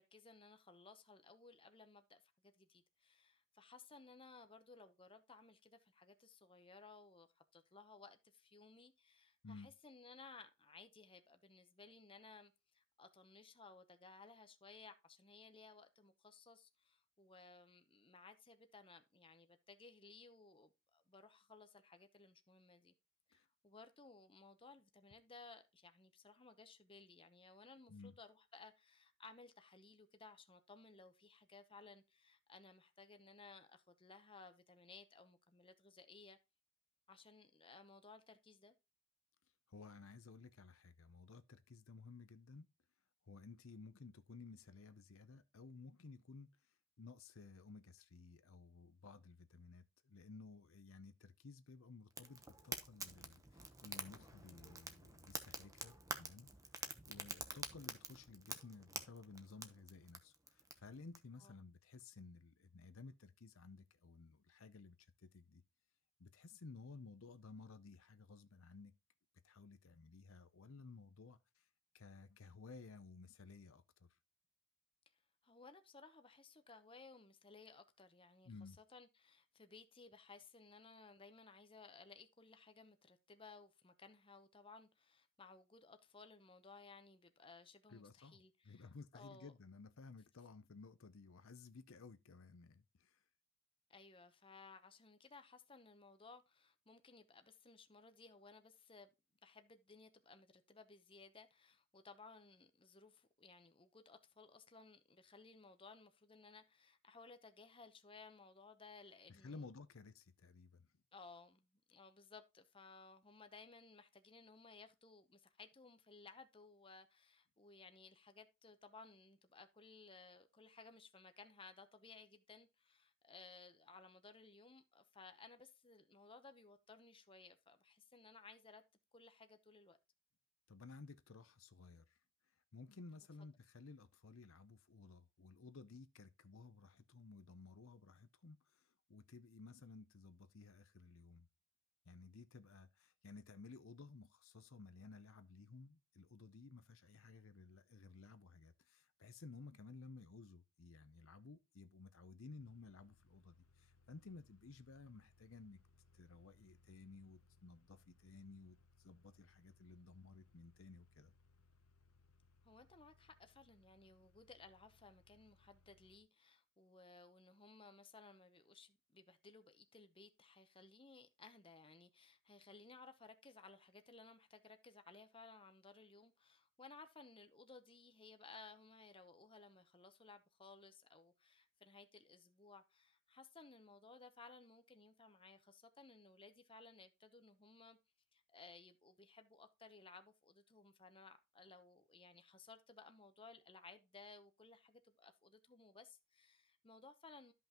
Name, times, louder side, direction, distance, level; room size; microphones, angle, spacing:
voice 1, 0.0-22.9 23.3-36.4 37.1-38.7 61.4-61.6 75.1-88.9 89.1-89.5 93.9-99.1 99.4-109.6 111.1-128.8 129.1-130.0 162.6-188.0 188.3-197.5, left 4 dB, 25° left, 0.8 m, -60 dB
voice 2, 39.7-42.7 43.2-65.6 66.2-68.9 69.4-71.7 71.9-74.2 78.4-78.8 87.9-93.2 109.3-110.9 130.7-132.2 132.5-141.5 142.1-155.8 156.1-161.3, left 4 dB, 65° left, 0.6 m, -57 dB
Fire, 52.1-61.2, right 3 dB, 15° right, 0.9 m, -49 dB
sound 1, 152.6-166.2, left 4 dB, 85° left, 1.2 m, -72 dB
13.0 x 5.6 x 2.9 m
head